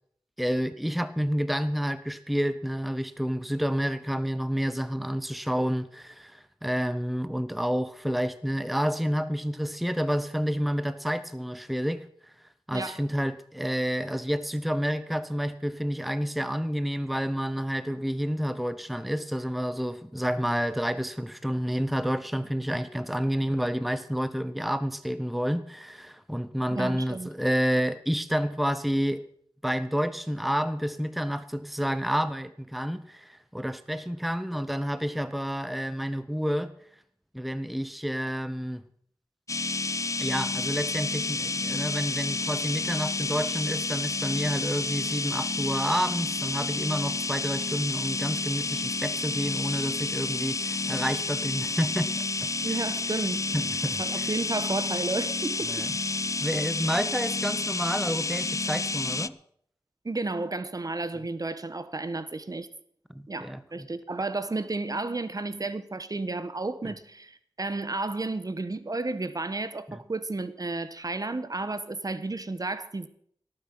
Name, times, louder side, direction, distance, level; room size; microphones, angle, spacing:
voice 1, 0.4-12.1 12.7-29.2 29.6-36.7 37.3-38.8 40.2-52.8 53.5-54.3 55.7-55.9 56.4-59.4 63.1-63.9 69.9-70.0, equal, ahead, 0.9 m, -29 dB
voice 2, 26.7-27.3 52.6-53.5 54.0-55.8 56.8-56.9 60.0-62.7 63.3-73.1, right 3 dB, 40° right, 1.1 m, -32 dB
sound 1, 39.5-59.3, left 3 dB, 35° left, 0.5 m, -30 dB
18.0 x 9.1 x 6.1 m
cardioid pair, 50°, 9 cm